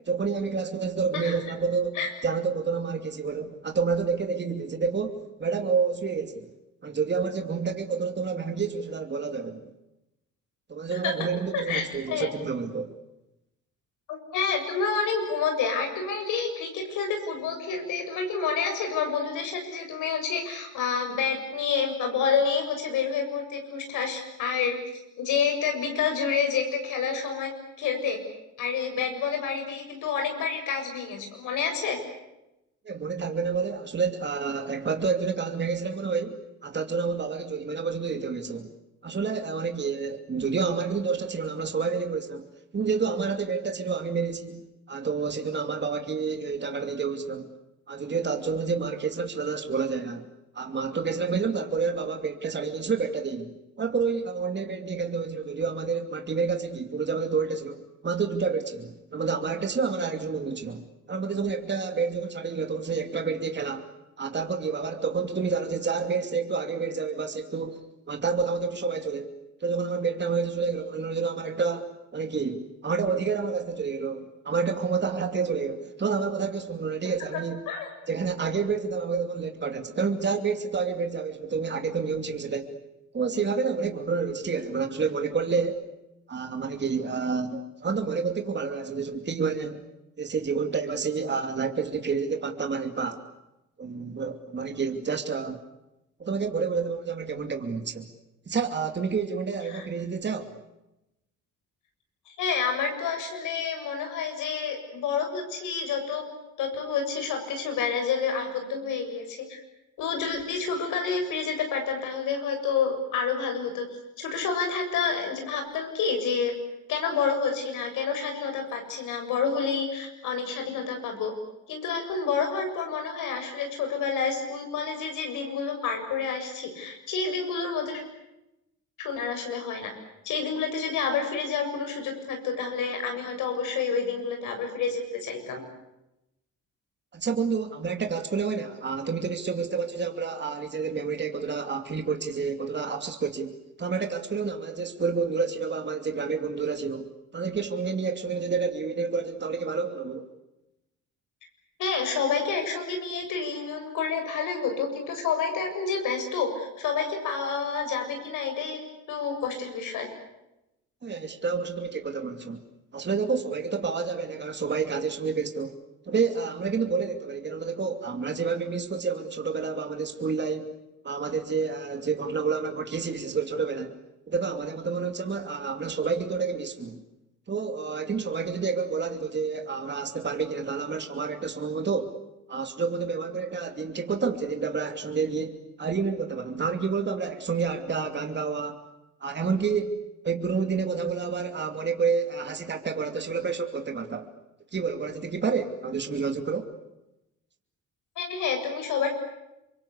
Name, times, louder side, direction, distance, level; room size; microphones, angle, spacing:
voice 1, 0.0-6.5 6.8-9.6 10.7-12.9 32.8-38.7 39.0-42.5 42.7-44.6 44.9-47.5 47.9-50.3 50.5-63.9 64.2-67.8 68.1-69.3 69.6-77.6 78.1-82.8 83.1-85.9 86.3-89.8 90.2-93.2 93.8-95.6 96.2-98.1 98.5-100.5 137.1-150.3 161.0-162.6 162.9-165.7 166.1-170.7 171.0-174.0 174.3-177.0 177.5-182.2 182.5-188.8 189.2-190.0 190.2-194.3 194.7-196.7, right 5 dB, 35° right, 2.8 m, -29 dB
voice 2, 11.5-12.3 14.1-24.8 25.2-27.5 27.8-28.2 28.6-32.0 77.0-77.1 77.7-77.9 99.7-99.8 102.4-106.3 106.6-109.6 110.0-113.9 114.2-116.5 116.9-121.3 121.7-128.0 129.0-129.9 130.2-135.6 151.8-158.8 159.1-160.1 198.2-199.1, left 6 dB, 85° left, 7.4 m, -29 dB
28.0 x 24.0 x 8.4 m
cardioid pair, 90°, 30 cm